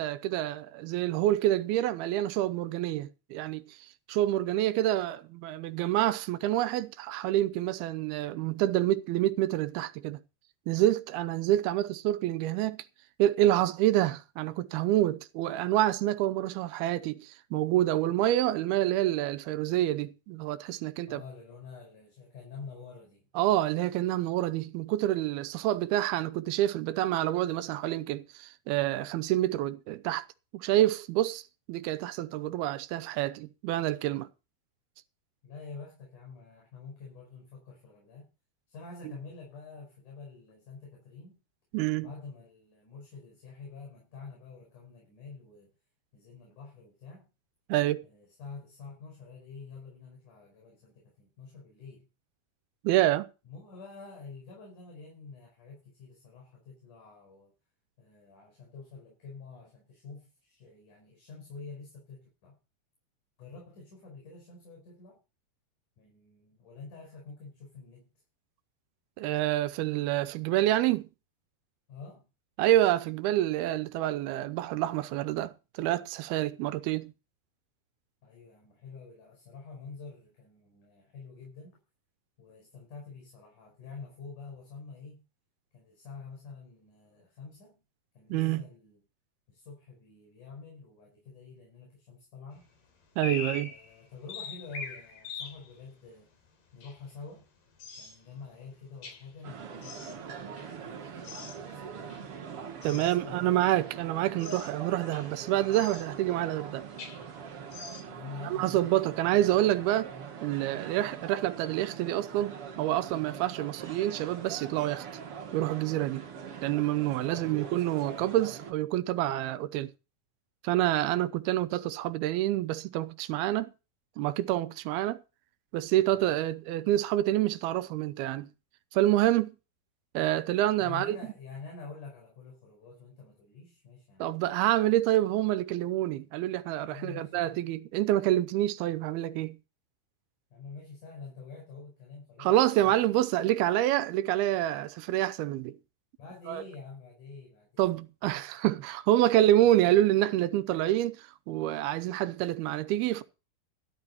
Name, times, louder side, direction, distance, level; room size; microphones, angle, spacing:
voice 1, 0.0-3.7 4.1-10.2 10.7-12.8 13.2-21.2 23.4-30.3 30.5-34.3 41.7-42.1 47.7-48.0 52.8-53.3 69.2-71.1 72.6-77.1 88.3-88.6 93.2-93.7 102.8-106.8 108.4-110.1 110.4-115.0 115.5-116.2 116.6-119.9 120.6-123.7 124.2-125.2 125.7-128.5 128.9-129.5 130.1-131.2 134.2-139.6 142.4-145.8 146.5-146.6 147.8-153.2, right 14 dB, 85° right, 2.8 m, -27 dB
voice 2, 21.1-23.3 35.4-38.3 38.7-41.4 42.0-45.7 46.1-47.3 48.0-52.1 53.5-57.5 58.0-62.6 63.4-65.2 66.0-68.1 71.9-72.3 78.2-81.8 82.4-85.2 85.7-87.8 88.1-89.0 89.5-92.7 93.7-96.3 96.7-97.5 98.0-102.4 102.8-103.5 108.1-108.9 117.2-117.6 126.0-126.2 130.8-134.3 136.9-137.6 140.5-142.5 142.8-142.9 146.2-147.9 148.3-148.4 148.6-148.7, left 4 dB, 55° left, 6.6 m, -47 dB
sound 1, 92.6-92.7 93.0-95.9 96.5-97.2 97.8-98.4 99.0-99.3 99.8-100.3 100.6-101.7 102.1-102.4 102.8-103.3 103.6-103.9 104.4-104.8 105.1-105.4 105.7-106.2 106.8-107.4 107.7-108.0, left 5 dB, 75° left, 5.3 m, -42 dB
sound 2, 99.4-118.7, right 6 dB, 50° right, 2.1 m, -43 dB
13.5 x 11.5 x 4.2 m
omnidirectional pair, 4.4 m